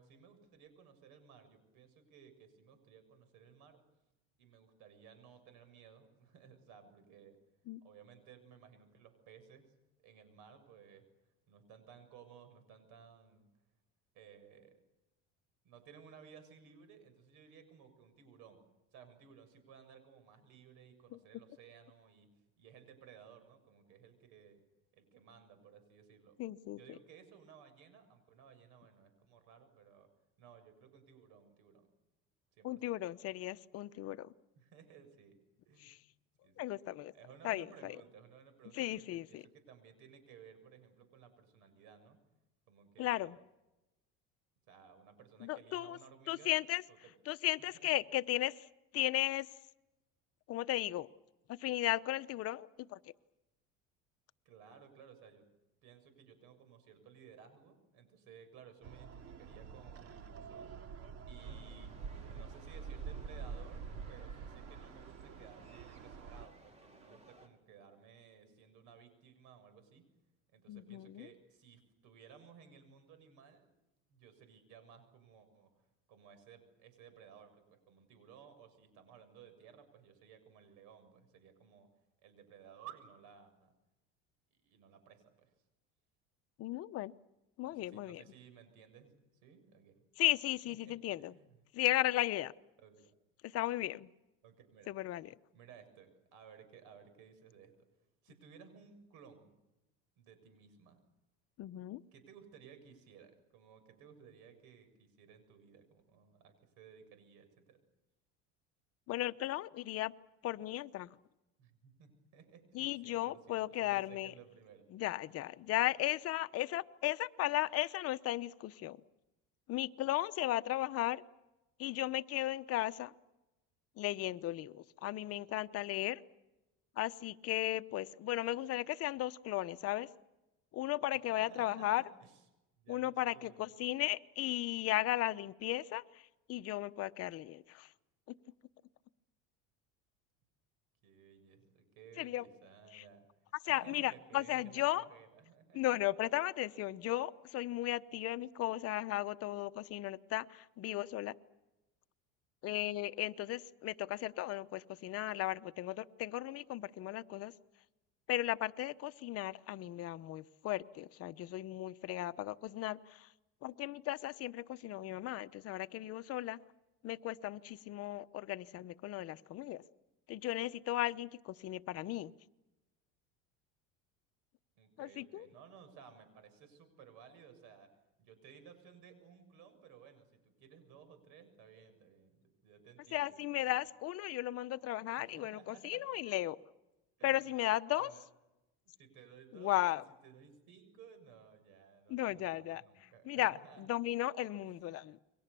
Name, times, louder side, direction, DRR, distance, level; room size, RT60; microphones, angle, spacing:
voice 1, 0.0-3.8 4.4-7.4 7.8-9.7 10.0-11.0 11.5-13.5 14.1-14.8 15.6-18.6 18.9-24.6 24.9-26.4 26.7-30.1 30.4-31.9 32.6-33.0 34.6-35.4 35.7-35.9 36.4-36.7 37.1-42.2 42.7-43.3 44.7-46.5 46.9-47.1 47.7-47.9 54.5-55.4 55.8-61.0 61.3-61.9 62.3-63.8 64.1-70.0 70.5-73.7 74.1-75.7 76.1-81.9 82.2-83.7 84.6-85.5 87.6-90.0 90.7-91.6 92.8-93.2 94.4-94.9 95.5-97.7 98.2-99.5 100.2-101.0 102.1-107.8 111.6-114.8 131.3-132.4 132.8-133.8 141.0-143.3 143.6-146.0 174.8-177.9 178.2-183.8 185.2-186.0 187.2-187.4 187.9-188.3 189.0-193.9, right 7 dB, 70° right, 9 dB, 7.2 m, -58 dB
voice 2, 26.4-26.8 32.6-34.3 35.8-36.0 36.6-37.1 37.4-38.0 38.8-39.4 43.0-43.4 45.4-46.0 46.3-46.8 47.3-48.7 48.9-49.5 50.5-51.1 51.5-53.0 70.7-71.3 86.6-87.1 87.6-88.2 90.2-91.3 91.7-92.5 93.4-94.1 94.9-95.3 101.6-102.0 109.1-110.1 110.4-111.1 112.7-114.3 114.9-119.0 119.7-121.2 121.8-123.1 124.0-126.2 127.0-130.1 130.7-132.0 132.9-136.0 136.5-137.9 142.2-142.4 142.9-143.0 143.6-145.0 145.7-151.3 152.6-157.5 158.3-163.3 163.6-166.6 167.0-169.8 170.3-172.3 175.0-175.5 183.1-186.6 187.2-188.1 189.5-190.0 192.1-192.8 193.3-195.2, left 15 dB, 50° left, 12 dB, 1.0 m, -35 dB
sound 1, 58.8-66.5, right 6 dB, 50° right, 2.6 m, -46 dB
sound 2, 61.4-67.5, right 2 dB, 20° right, 4.8 m, -61 dB
30.0 x 23.0 x 7.0 m, 0.98 s
supercardioid pair, 120°, 31 cm